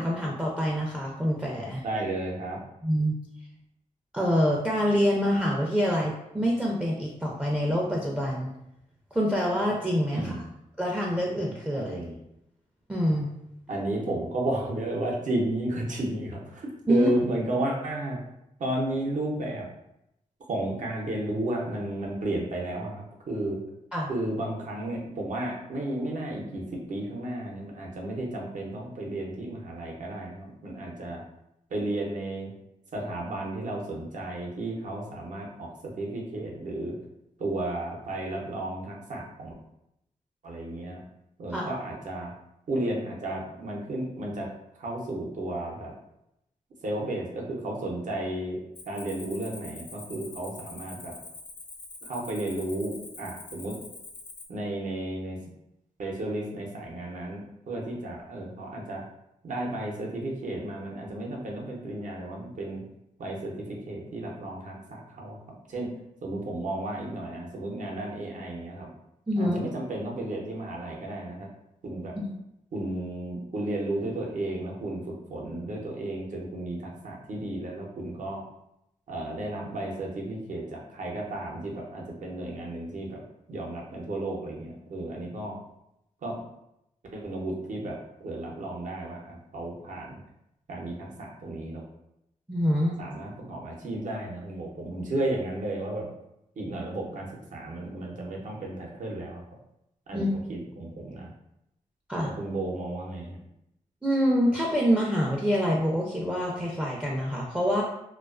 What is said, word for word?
คำถามต่อไปนะคะคุณแฟร์ได้เลยครับอืมเอ่อการเรียนมหาวิทยาลัยไม่จำเป็นอีกต่อไปในโลกปัจจุบันคุณแฟร์ว่าจริงไหมอืมคะแล้วทางเลือกอื่นคืออะไรอืมอืมอันนี้ผมก็บอกเลยว่าจริงยิ่งกว่าจริงครับคืออืมเหมือนกับว่าตอนนี้รูปแบบของการเรียนรู้อ่ะมันมันเปลี่ยนไปแล้วอะครับคือคืออ่ะบางครั้งเนี่ยผมว่าไม่ไม่น่าอีกกี่สิบปีข้างหน้าเนี่ยมันอาจจะไม่ได้จำเป็นต้องไปเรียนที่มหาลัยก็ได้นะครับมันอาจจะไปเรียนในสถาบันที่เราสนใจที่เขาสามารถออกซอร์ติฟิเคตหรือตัวใบรับรองทักษะของอะไรเงี้ย เออก็อาอ่ะจจะผู้เรียนอาจจะมันขึ้นมันจะเข้าสู่ตัวแบบเซลฟ์เบสก็คือเขาสนใจการเรียนรู้เรื่องไหนก็คือเขาสามารถแบบเข้าไปเรียนรู้อ่ะสมมุติในในใน specialist ในสายงานนั้นเพื่อที่จะเออเขาอาจจะได้ใบเซอร์ติฟิเคตมามันอาจจะไม่จำเป็นต้องเป็นปริญญาแต่ว่าเป็นใบเซอร์ติฟิเคตที่รับรองทักษะเขาอะครับเช่นสมมุติผมมองว่าอีกหน่อยนะสมมุติงานด้าน เอ ไอ เงี้ยครับ อือาจจะไม่มจำเป็นต้องไปเรียนที่มหาลัยก็ได้นะถ้าคุณแบบคุณคุณเรียนรู้ด้วยตัวเองแล้วคุณฝึกฝนด้วยตัวเองจนคุณมีทักษะที่ดีแล้วแล้วคุณก็เอ่อได้รับใบเซอร์ติฟิเคตจากใครก็ตามที่แบบอาจจะเป็นหน่วยงานหนึ่งที่แบบยอมรับกันทั่วโลกอะไรเงี้ยเอออันนี้ก็ก็เป็นคุณวุฒิที่แบบเออรับรองได้ว่าอ่ะเขาผ่านการมีทักษะตรงนี้แล้วอืมสามารถประกอบอาชีพได้นะผมบอกผมผมเชื่ออย่างนั้นเลยว่าแบบอีกหน่อยระบบการศึกษามันมันจะไม่ต้องเป็นแพทเทิร์นแล้วครับ อันนี้ความคิดของผมนะของคุณค่ะโบมองว่าไงฮะอืมถ้าเป็นมหาวิทยาลัยโบก็คิดว่าคล้ายๆกันนะคะเพราะว่า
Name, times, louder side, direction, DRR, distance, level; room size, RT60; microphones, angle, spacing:
voice 1, 0.0-1.8 2.8-3.2 4.1-8.5 9.1-10.3 10.8-12.0 12.9-13.3 16.9-17.1 23.9-24.1 41.5-41.7 69.3-69.6 72.2-72.3 92.5-93.0 100.1-100.3 102.1-102.3 104.0-107.8, equal, 10° right, -2 dB, 0.4 m, -26 dB
voice 2, 1.8-2.6 10.1-10.4 11.7-12.1 13.7-18.2 18.6-19.7 20.5-23.6 24.1-31.2 31.7-32.5 32.9-35.7 36.0-36.9 37.4-39.5 40.4-41.0 41.4-42.3 42.7-44.5 44.8-45.9 46.8-48.6 48.9-51.2 52.0-53.7 54.5-55.4 56.0-59.0 59.4-62.8 63.2-65.4 65.7-65.9 66.2-68.9 69.4-71.5 71.8-72.2 72.7-75.0 75.3-78.4 79.1-83.2 83.5-85.6 86.2-86.3 87.1-88.0 88.2-90.2 90.7-91.8 93.0-96.1 96.6-99.4 100.1-101.3 102.2-103.4, right 1 dB, 70° right, -1 dB, 0.6 m, -33 dB
Cricket, 48.8-54.4, left 3 dB, 60° left, 0.5 m, -45 dB
2.3 x 2.3 x 2.3 m, 0.82 s
cardioid pair, 75°, 14 cm